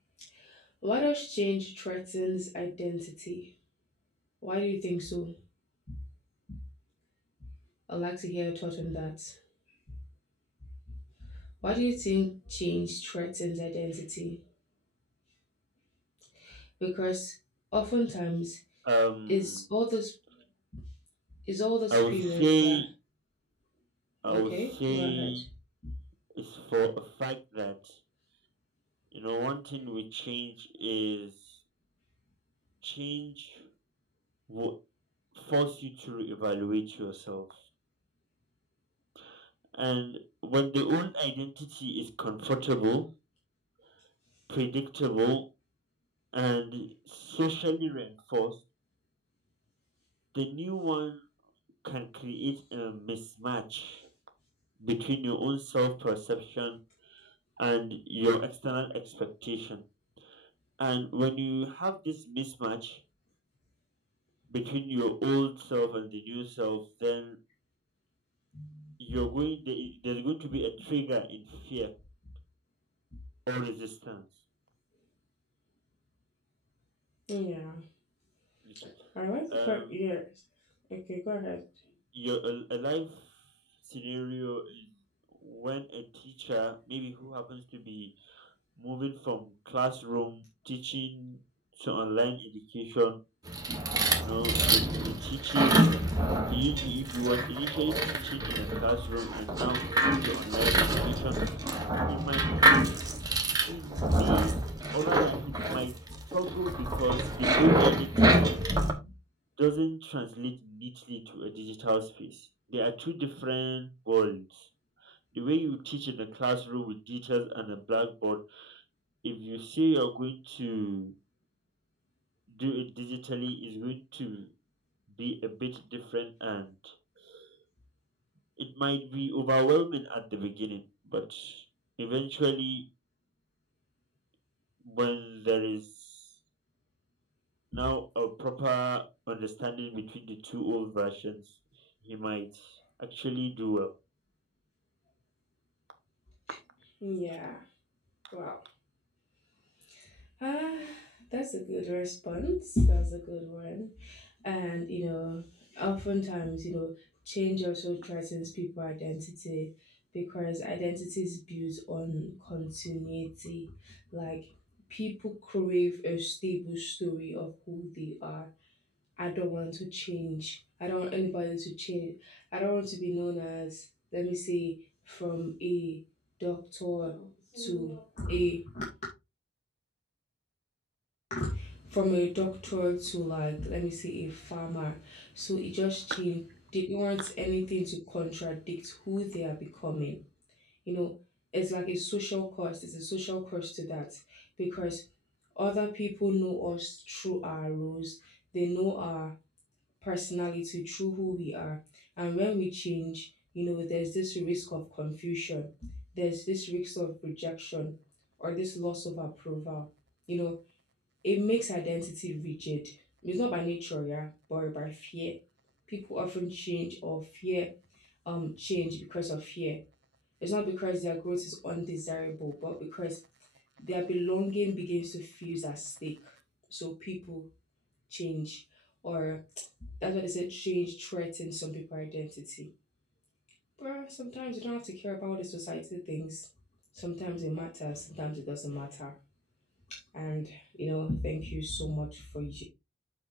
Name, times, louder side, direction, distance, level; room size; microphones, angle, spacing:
voice 1, 0.3-3.5 4.4-5.3 5.9-6.0 6.5-6.6 7.9-9.4 9.9-10.0 10.9-11.0 11.3-14.4 16.3-17.3 17.7-18.6 19.3-20.1 20.7-20.9 21.5-22.8 24.2-25.3 25.8-25.9 68.5-69.2 77.3-77.8 78.8-80.3 80.9-81.6 108.7-109.1 137.7-137.8 146.5-146.6 147.0-147.6 148.3-148.6 149.8-164.4 164.9-168.5 169.2-173.8 174.1-174.8 175.1-176.0 176.4-178.9 181.3-186.4 186.7-190.2 190.9-191.1 191.5-195.0 195.6-199.3 200.0-203.3 203.5-207.9 208.4-209.8 210.3-210.5 211.2-213.0 213.2-215.4 215.9-219.8 220.4-223.2 223.8-226.4 226.7-227.4 228.1-229.7 230.0-232.7 233.8-236.5 236.9-239.1 239.9-242.6, left 1 dB, 40° left, 2.4 m, -34 dB
voice 2, 18.9-19.5 21.9-22.9 24.2-25.4 26.3-27.9 29.1-31.3 32.8-33.7 34.5-34.7 35.3-37.5 39.1-39.5 39.8-43.1 44.5-45.4 46.3-48.5 50.3-51.2 51.8-54.1 54.8-56.8 57.1-57.3 57.6-59.8 60.2-60.4 60.8-63.0 64.5-67.4 69.0-71.9 73.5-74.2 78.7-78.9 79.5-79.9 82.1-83.2 83.9-84.9 85.4-88.5 88.8-91.4 91.8-93.2 94.2-95.9 96.5-101.6 102.1-102.4 103.5-104.6 104.9-105.9 106.3-108.6 109.6-112.4 112.7-114.7 115.0-118.8 119.2-121.1 122.5-124.5 125.2-126.9 127.2-127.5 128.6-130.8 131.1-131.6 132.0-132.8 134.8-135.8 137.7-141.4 142.1-142.8 143.1-143.9, right 2 dB, 65° right, 1.3 m, -32 dB
sound 1, 93.5-108.9, right 1 dB, 20° right, 1.2 m, -27 dB
13.5 x 4.7 x 2.7 m
head